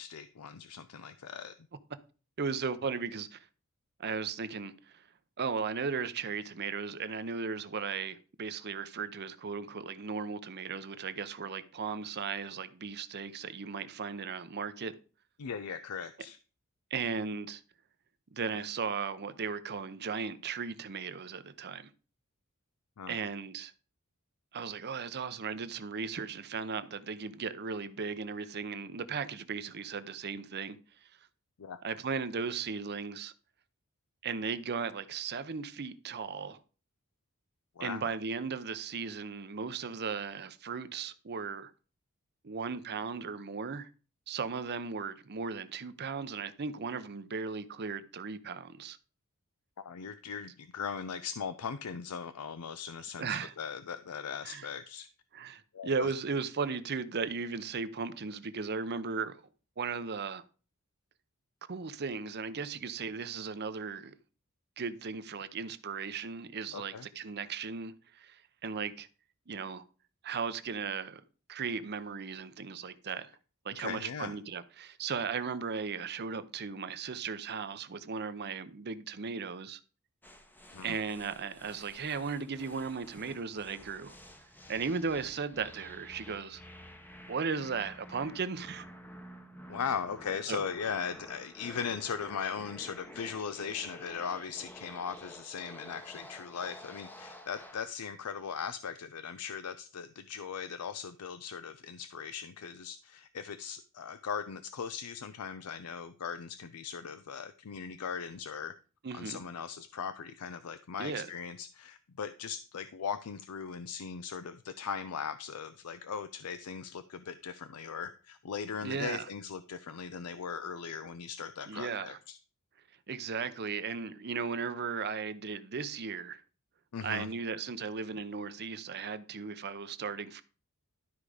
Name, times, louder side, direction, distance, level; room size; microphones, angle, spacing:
voice 1, 0.0-1.6 15.4-16.4 23.0-23.2 31.6-31.8 37.8-38.1 49.8-55.1 55.7-56.1 66.7-67.1 73.8-74.3 80.7-81.0 89.7-108.7 109.1-122.4 126.9-127.3, left 6 dB, 90° left, 0.5 m, -39 dB
voice 2, 2.4-3.5 4.0-5.0 5.4-14.9 16.9-17.6 18.3-21.9 23.1-23.7 24.5-30.8 31.8-33.3 34.2-36.6 37.8-41.7 42.4-43.9 44.3-49.0 53.2-53.5 54.4-54.7 55.3-59.4 59.8-60.4 61.7-64.1 64.8-69.1 69.5-69.8 70.2-71.2 71.5-73.4 73.6-79.8 80.8-84.1 84.7-86.6 87.3-88.8 90.5-90.6 109.0-109.4 111.0-111.3 118.8-119.3 121.7-122.2 123.1-126.4 127.0-130.4, right 5 dB, 50° right, 0.7 m, -36 dB
Wobbling Noises, 80.2-97.9, equal, 10° left, 0.8 m, -51 dB
12.0 x 4.8 x 5.0 m
head